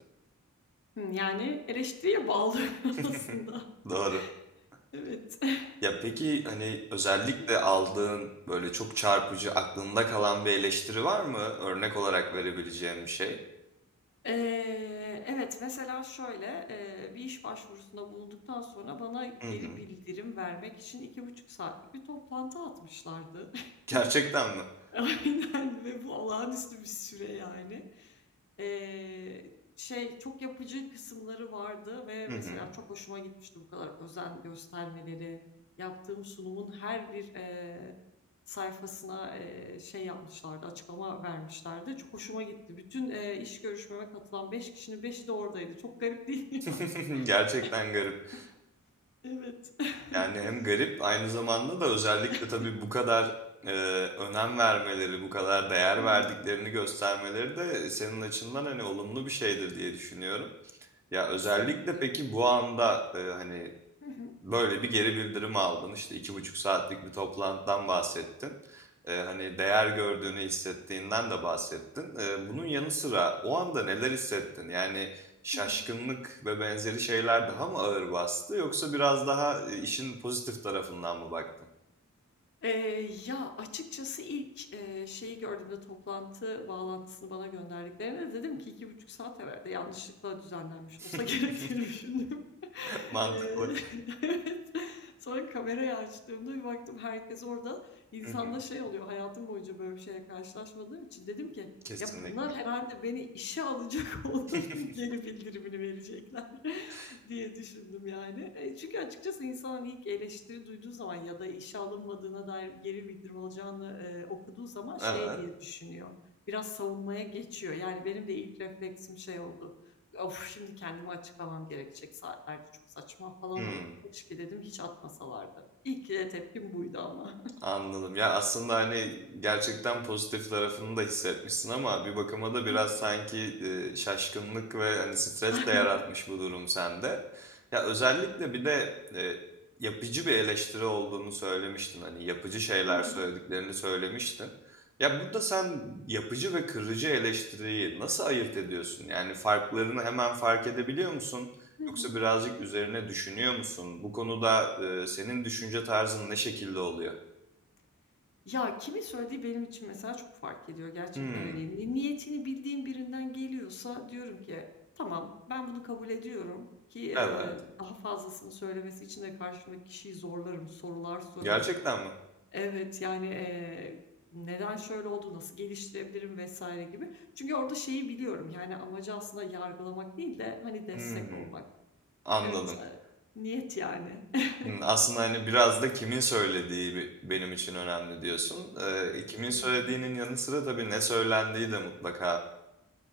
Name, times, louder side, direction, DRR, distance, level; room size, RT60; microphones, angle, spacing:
voice 1, 1.0-3.7 4.1-4.3 4.9-5.8 14.2-21.7 22.1-23.7 24.9-28.1 28.6-33.3 33.5-35.4 35.8-37.9 38.5-46.8 47.1-47.3 49.2-50.7 52.3-52.5 56.0-56.3 61.6-62.0 64.0-64.3 75.5-75.8 82.6-92.4 92.7-97.8 98.1-101.7 102.0-116.1 116.5-119.7 120.1-122.6 123.0-123.8 124.1-127.5 132.7-133.0 135.5-135.9 138.2-138.3 142.9-143.2 151.8-152.1 158.5-164.6 165.0-171.7 172.5-174.0 174.3-181.6 182.4-183.0 183.3-184.7 189.5-190.0, left 4 dB, 50° left, 6 dB, 0.6 m, -38 dB
voice 2, 3.9-4.2 5.8-13.4 19.4-19.8 23.9-24.6 32.3-32.7 46.7-48.5 50.1-53.3 53.6-60.5 61.1-63.7 64.4-81.4 91.0-91.2 92.8-93.7 98.2-98.5 101.8-102.3 107.0-107.1 115.0-115.4 123.6-123.9 127.6-136.0 136.3-139.4 139.8-144.5 145.0-151.5 152.0-157.1 161.2-161.6 167.1-167.5 171.4-172.1 180.9-181.5 182.3-182.8 184.6-192.4, right 2 dB, 10° right, 4 dB, 0.5 m, -31 dB
5.8 x 4.9 x 6.2 m, 0.89 s
head